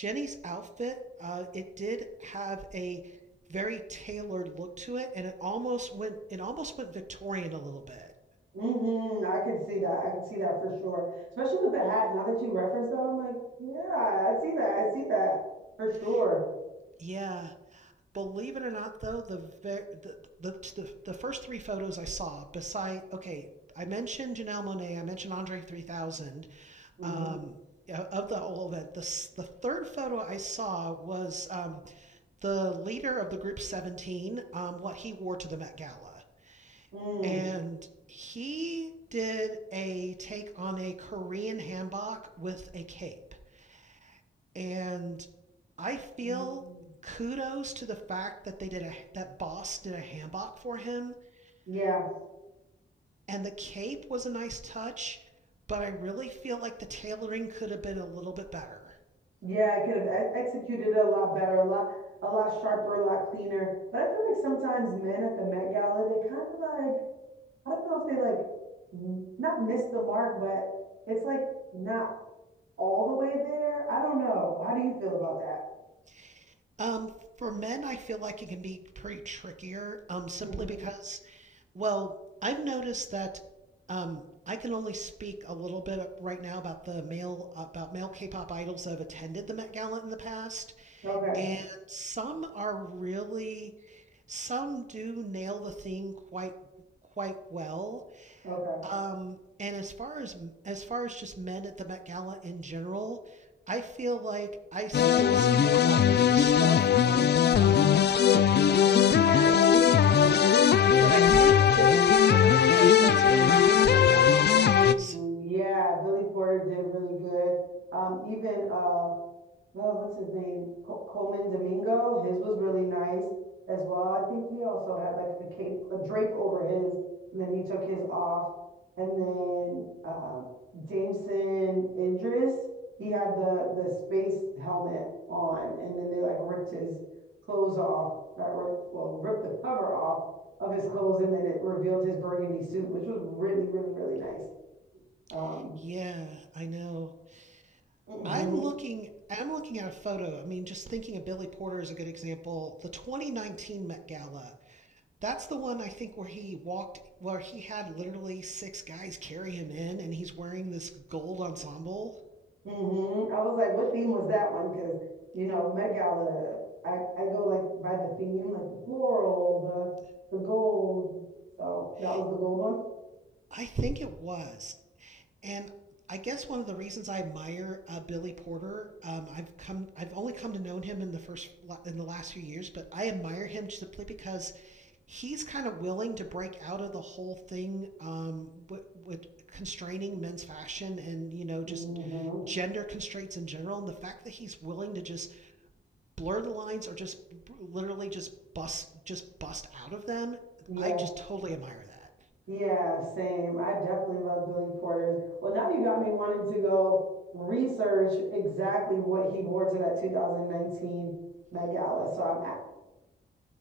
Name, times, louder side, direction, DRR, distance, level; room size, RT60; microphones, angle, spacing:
voice 1, 0.0-3.2 3.5-8.1 17.0-23.5 23.7-27.6 27.9-36.9 37.2-37.8 38.1-43.2 43.5-44.2 44.5-45.3 45.8-46.6 47.0-51.5 53.3-55.2 55.7-59.0 76.1-77.1 77.4-82.1 82.4-83.3 83.9-96.5 97.0-98.5 98.8-110.3 111.0-115.2 145.3-147.8 148.2-154.9 155.2-156.9 157.2-162.2 172.0-172.2 173.5-174.7 175.0-175.7 176.1-189.2 189.5-195.5 196.2-198.3 198.5-200.4 200.8-202.1, right 3 dB, 40° right, 8 dB, 0.9 m, -37 dB
voice 2, 8.5-11.0 11.4-15.4 15.8-16.4 27.0-27.3 36.9-37.4 46.2-46.8 51.7-52.0 59.4-61.8 62.2-66.9 67.6-68.4 68.9-70.6 71.1-71.4 71.7-72.1 72.8-75.6 80.4-80.7 91.0-91.4 98.4-98.8 109.8-110.4 114.5-117.5 117.9-119.1 119.7-123.2 123.7-125.3 125.6-126.9 127.3-128.4 129.0-130.4 130.7-132.5 133.0-135.0 135.3-136.9 137.5-138.1 138.4-140.1 140.6-144.4 145.3-145.7 148.1-148.6 162.6-164.9 165.3-166.6 166.8-169.9 170.3-171.2 171.6-172.8 191.6-192.4 200.7-201.0 202.5-205.1 205.4-207.0 207.3-211.1 211.5-212.5, right 1 dB, 85° right, -6 dB, 3.4 m, -30 dB
sound 1, 104.9-114.9, left 8 dB, 60° left, 0.4 m, -20 dB
12.0 x 6.3 x 4.0 m, 1.0 s
wide cardioid pair, 85°, 20 cm